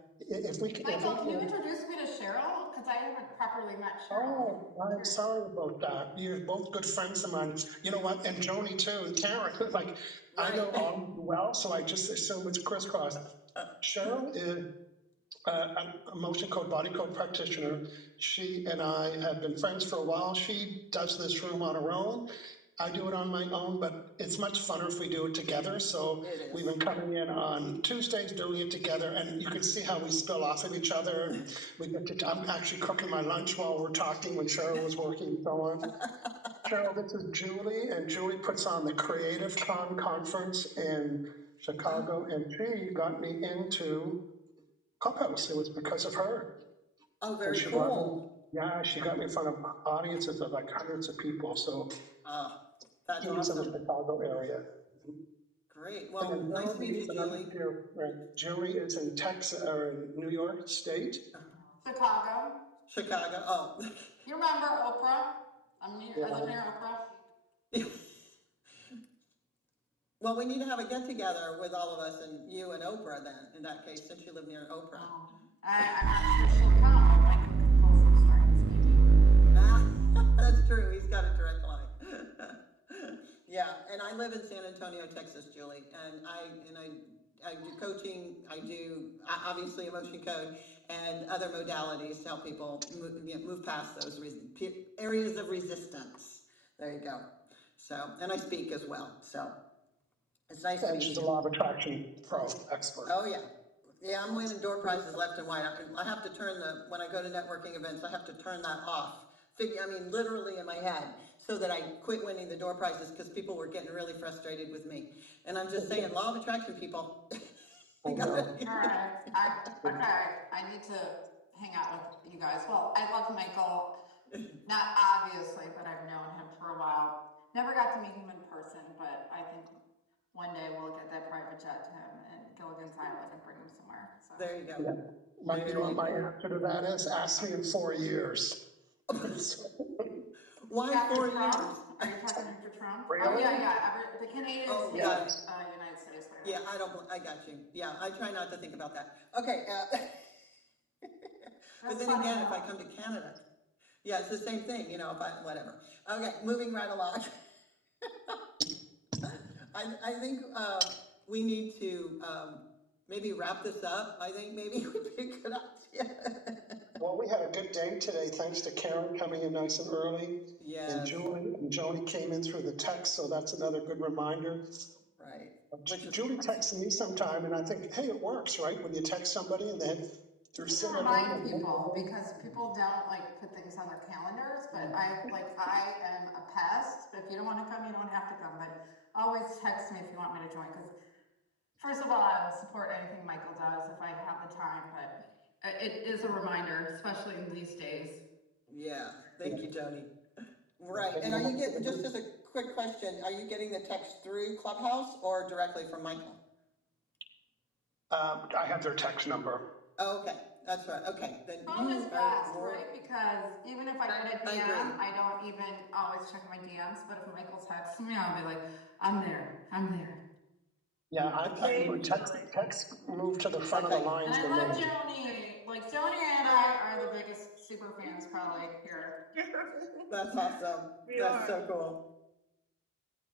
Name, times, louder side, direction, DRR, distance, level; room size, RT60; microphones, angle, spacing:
voice 1, 0.2-1.4 4.1-13.2 13.8-14.6 15.4-35.8 36.6-44.1 45.0-46.4 47.5-48.1 48.5-52.1 53.2-54.6 55.0-55.1 56.2-61.1 66.1-66.5 87.6-87.7 100.8-103.1 118.0-118.4 119.8-119.9 134.8-135.0 135.4-138.5 139.2-140.1 143.1-143.6 144.9-145.4 159.1-159.2 167.0-170.3 170.9-174.9 175.7-180.1 180.5-181.6 181.8-182.0 199.4-199.6 200.9-201.5 201.9-202.0 208.1-209.7 221.1-222.2 222.5-224.8, right 3 dB, 20° right, 5 dB, 1.3 m, -34 dB
voice 2, 0.8-4.6 5.0-5.2 61.6-62.5 64.3-65.3 65.8-67.0 74.9-75.2 75.6-79.0 118.7-121.1 121.5-123.9 124.7-127.1 127.5-129.6 130.3-134.4 140.9-141.7 142.0-145.1 145.5-146.5 151.8-152.6 180.8-190.8 191.8-195.1 195.6-198.1 211.7-220.2 224.2-227.3 227.7-229.1, left 3 dB, 80° left, 0 dB, 4.6 m, -35 dB
voice 3, 10.3-10.8 13.5-13.7 14.0-14.1 26.2-26.6 31.3-31.4 34.7-34.9 36.0-36.7 41.8-42.0 47.2-48.2 52.2-52.6 53.1-53.7 55.7-57.5 60.7-60.8 61.3-61.6 62.9-64.3 67.7-68.3 68.7-69.0 70.2-75.1 75.8-75.9 79.5-82.5 82.9-97.2 97.5-99.5 100.5-101.3 103.1-103.5 103.8-118.7 124.3-124.6 134.4-134.8 135.5-135.9 139.1-139.4 140.6-141.7 142.0-142.1 144.7-145.3 146.4-150.6 151.0-151.1 151.4-153.3 153.8-157.6 158.0-158.4 159.2-159.4 159.7-160.8 161.3-162.6 163.1-166.6 170.6-171.1 175.2-175.5 175.9-176.2 182.4-182.6 184.7-184.9 198.7-200.1 200.4-200.5 200.8-202.2 202.5-206.4 210.0-212.8 214.4-214.9 221.6-221.7 223.7-224.0 230.1-230.9 231.1-231.9, left 1 dB, 10° left, 3 dB, 1.5 m, -39 dB
sound 1, 76.0-81.9, right 4 dB, 50° right, 0.4 m, -22 dB
voice 4, 221.6-222.4 225.2-225.6 226.4-227.3 228.0-228.6 229.3-230.6 231.1-231.6, right 3 dB, 80° right, 6 dB, 1.6 m, -37 dB
19.0 x 16.0 x 2.3 m, 0.90 s
head